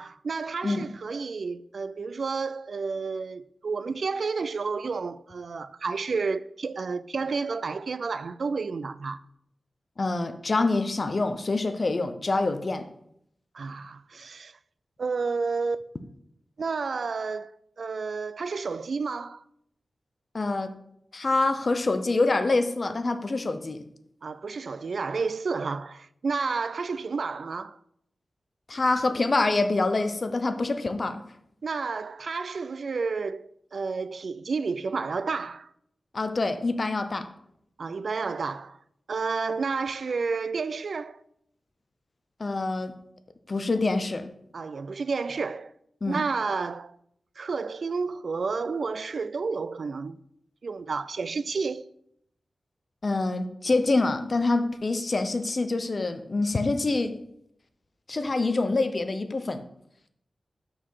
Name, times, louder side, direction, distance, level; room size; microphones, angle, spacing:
voice 1, 0.0-9.2 13.5-14.6 15.0-15.8 16.6-17.5 17.8-19.4 24.2-27.8 31.6-35.7 37.8-38.8 39.1-41.2 44.5-45.7 46.1-47.0 47.4-50.2 50.6-51.9, right 4 dB, 60° right, 0.3 m, -31 dB
voice 2, 10.0-12.9 20.3-20.7 21.1-23.8 28.7-31.2 36.1-37.3 42.4-42.9 43.5-44.3 46.0-46.2 53.0-57.1 58.1-59.6, left 3 dB, 40° left, 0.6 m, -26 dB
5.8 x 4.6 x 6.2 m
wide cardioid pair, 145°, 0 cm